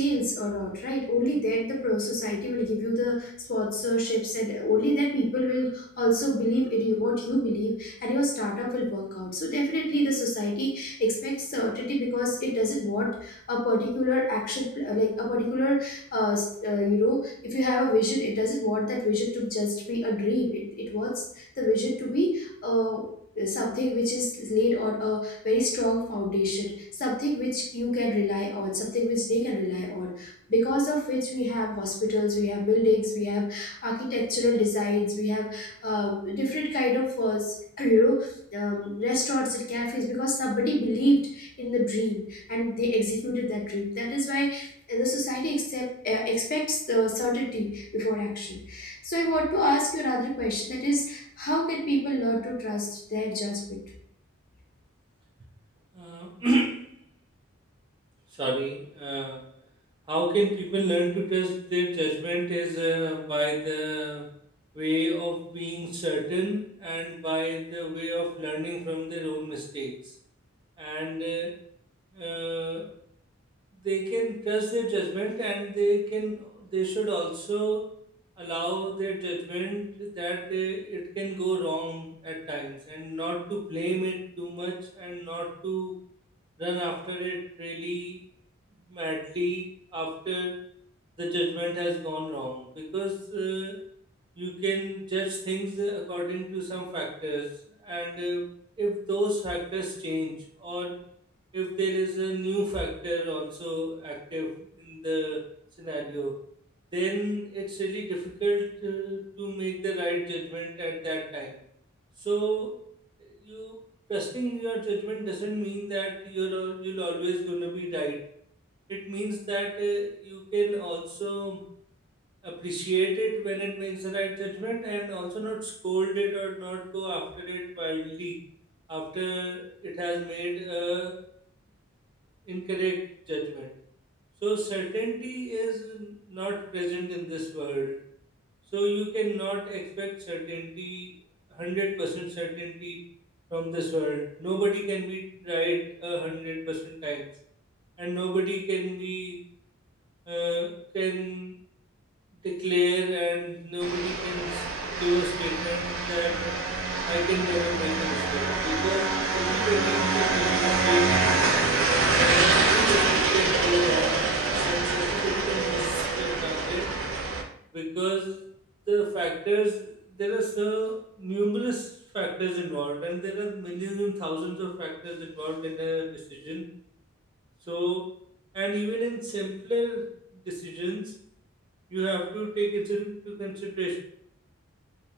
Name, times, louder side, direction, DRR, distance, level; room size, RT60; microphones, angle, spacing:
voice 1, 0.0-23.0 23.4-53.8, left 1 dB, 40° left, 0 dB, 0.6 m, -27 dB
voice 2, 55.9-56.9 58.4-59.4 60.1-64.4 64.7-70.1 70.8-71.6 72.2-72.9 73.8-77.9 78.4-85.9 86.6-88.2 88.9-90.6 91.2-93.8 94.4-98.5 98.8-101.0 101.5-105.4 105.8-106.4 106.9-111.6 112.2-112.7 113.5-113.7 114.1-118.2 118.9-121.6 122.4-128.4 128.9-131.2 132.5-133.7 134.4-138.0 138.7-141.1 141.5-143.0 143.5-147.3 148.0-149.4 150.3-151.5 152.4-156.7 157.1-161.2 161.8-166.9 167.7-168.5 168.9-176.6 177.7-178.1 178.5-180.2 180.4-181.1 181.9-184.0, right 1 dB, 20° right, -2 dB, 0.4 m, -30 dB
sound 1, 153.8-167.4, right 3 dB, 75° right, 0.5 m, -25 dB
2.6 x 2.2 x 2.8 m, 0.67 s
head